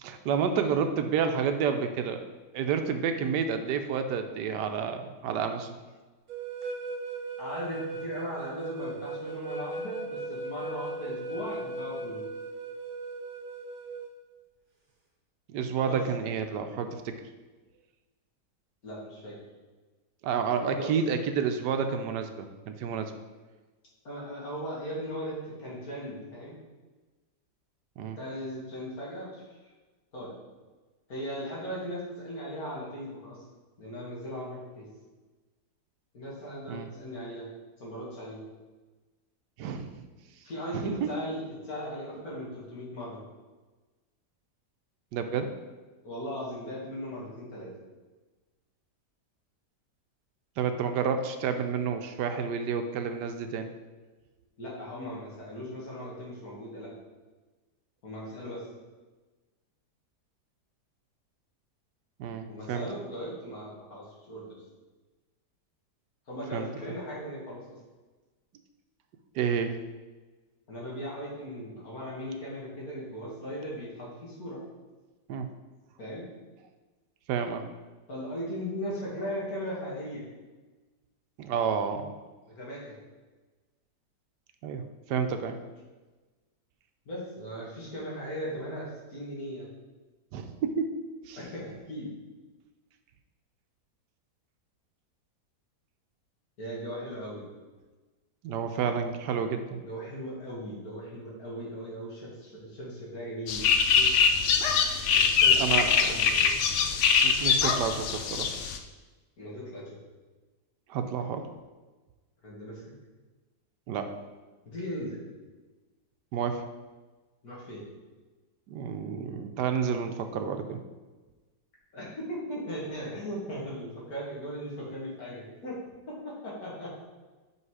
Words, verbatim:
لما انت جربت تبيع الحاجات دي قبل كده، قدرت تبيع كمية قد ايه في وقت قد ايه على على امازون؟ اقل بكتير قوي على امازون، ما بيتباعش منه مره واحده، بس مره واحده اسبوع اتباعوا كلهم. الاسبوع ده كان بس ايه لو حابب تفتكر؟ لا مش فاكر. اه، اكيد بص، اكيد الاسبوع ده كان مناسبة، كان في مناسبة. آه، هو يا ابني هو كان ترند، فاهم؟ مم. ده نازل ترند فجاه طارق. هي لحد دلوقتي الناس بتسالني عليها على فيسبوك اصلا، لانها منزلها على الماركت بليس. الناس لحد دلوقتي مم. بتسالني عليها، بس ما بردش عليهم. في ايتم اتسال اتسال عليه اكتر من ثلاثمية مره. ده بجد؟ والله العظيم بعت منه مرتين ثلاثه. طب انت ما جربتش تعمل منه شوية حلوين ليه وتكلم الناس دي تاني؟ لا هم ما سالوش مثلا هو الايتم مش موجوده، لا، هم بيسالوا بس. مم. وما فهمت. سالوا وجاوبت، ما ما خلاص مفيش اوردرز. هم كانوا فهمت فهمت. فاكرينها حاجه تانية خالص اصلا. ايه؟ انا ببيع ايتم عباره عن ميني كاميرا كده، جواه سلايدر بيتحط فيه صوره، مم. فاهم؟ فاهم اه. فالايتم دي الناس فاكراها كاميرا حقيقيه. اه. غباء. ايوه فهمتك ايوه. بس ما فيش كاميرا حقيقيه تمنها ستين جنيه يعني. اكيد. يا الجو حلو قوي. هو فعلا حلو جدا. الجو حلو قوي، الجو حلو قوي قوي قوي. الشمس الشمس شكلها جميل. الشمس انا شكلها جميل. نفسي اطلع اشوفه الصراحة. ما تطلع تشوف. هطلع حاضر. حد ماسكك؟ لا. ما تيجي ننزل. موافق. نروح فين؟ مم، تعال ننزل ونفكر بعد كده. بتفكرني الجملة دي بتفكرني في حاجة.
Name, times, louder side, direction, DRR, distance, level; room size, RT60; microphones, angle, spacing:
voice 1, 0.0-2.2 2.5-5.7 15.5-17.1 20.2-23.1 28.0-28.2 36.7-36.9 39.6-40.1 40.7-41.1 45.1-45.5 50.6-53.7 62.2-62.9 66.5-66.7 69.3-69.8 75.3-75.5 77.3-77.7 81.4-82.1 84.6-84.8 85.1-85.6 90.3-90.9 91.3-91.4 98.4-99.8 105.6-106.2 107.2-108.5 110.9-111.5 113.9-114.2 116.3-116.7 118.7-120.8, right 6 dB, 80° right, 7 dB, 1.2 m, -30 dB
sound 1, 6.3-14.1, right 3 dB, 60° right, 1.7 m, -37 dB
voice 2, 7.4-12.3 15.9-16.0 18.8-19.4 20.8-20.9 24.0-26.6 28.2-29.6 30.1-30.3 31.1-33.4 33.8-34.9 36.1-37.5 37.8-38.4 40.4-43.2 46.0-47.7 54.6-56.9 58.0-58.6 62.5-64.6 66.3-67.8 70.7-74.6 76.0-76.2 78.1-80.2 82.5-83.0 87.1-89.7 91.4-92.1 96.6-97.4 99.8-104.1 105.2-105.7 106.0-106.5 109.4-109.8 112.4-112.8 114.6-115.2 117.4-117.9 121.9-125.8 126.1-127.1, equal, 60° left, -5 dB, 2.4 m, -38 dB
sound 2, 103.5-108.8, left 6 dB, 75° left, 0.6 m, -23 dB
5.6 x 5.5 x 4.7 m, 1.3 s
omnidirectional pair, 1.8 m